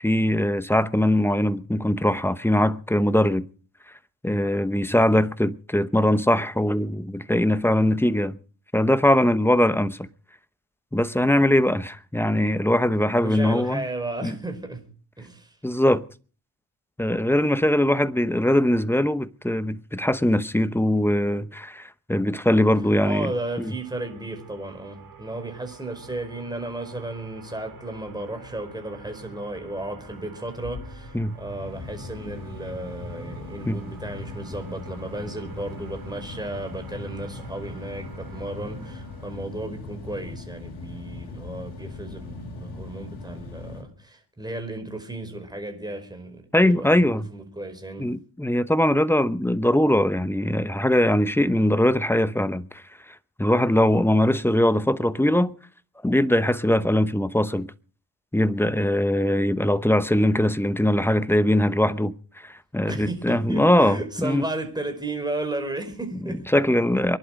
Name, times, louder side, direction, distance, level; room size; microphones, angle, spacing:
voice 1, 0.0-3.5 4.2-8.4 8.7-10.1 10.9-13.8 14.2-14.4 15.6-16.0 17.0-23.3 23.6-23.7 31.1-31.4 33.7-33.8 46.5-47.3 48.0-52.8 53.4-55.5 56.0-57.7 58.3-64.4 66.3-67.2, left 1 dB, 5° left, 0.8 m, -21 dB
voice 2, 13.2-14.8 15.2-15.5 22.8-48.0 62.9-66.6, right 2 dB, 10° right, 4.8 m, -34 dB
sound 1, 22.7-39.4, right 6 dB, 55° right, 4.7 m, -48 dB
sound 2, 30.1-43.8, left 3 dB, 60° left, 6.4 m, -39 dB
24.0 x 11.0 x 5.1 m
cardioid pair, 95°, 41 cm